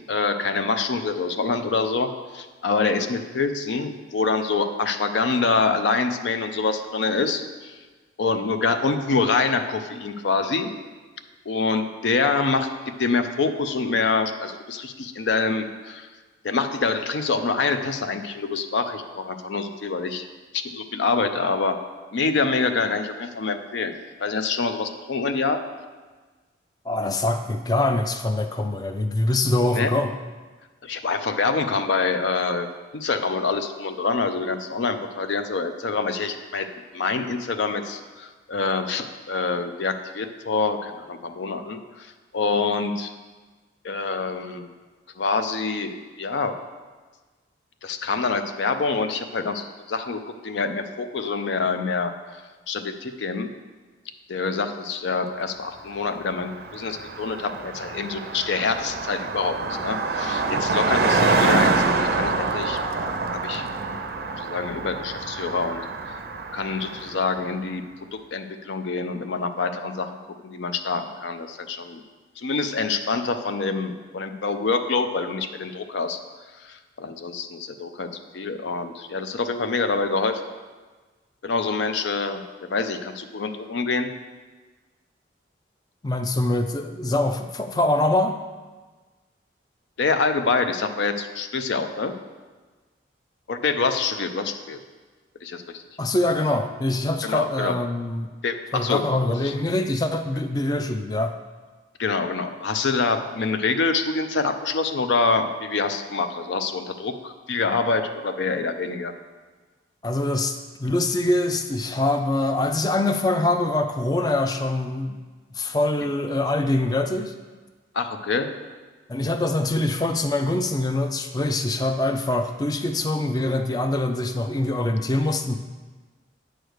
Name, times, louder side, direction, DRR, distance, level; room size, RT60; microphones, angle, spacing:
voice 1, 0.1-7.7 8.2-10.7 11.5-12.7 13.0-16.1 16.4-20.3 20.5-21.8 22.1-23.9 24.2-25.6 29.7-29.9 30.8-36.7 36.9-42.1 42.3-43.1 43.8-44.7 45.2-46.6 47.8-52.1 52.7-53.5 54.3-62.8 63.3-63.7 64.4-65.8 66.5-67.8 68.1-70.1 70.4-72.0 72.4-76.2 76.6-80.4 81.4-84.1 90.0-92.1 93.5-94.8 95.4-95.8 96.3-96.4 97.2-97.8 98.4-99.0 99.3-99.5 102.0-109.1 117.9-118.5, left 4 dB, 75° left, 8 dB, 0.5 m, -26 dB
voice 2, 26.9-30.1 61.2-61.4 86.0-88.4 96.0-98.3 98.7-101.4 110.0-115.2 115.5-117.3 119.1-125.6, left 2 dB, 20° left, 8 dB, 0.3 m, -24 dB
Car passing by, 56.1-56.2 56.4-67.4, right 3 dB, 55° right, 0.5 m, -26 dB
9.0 x 3.2 x 6.4 m, 1.3 s
head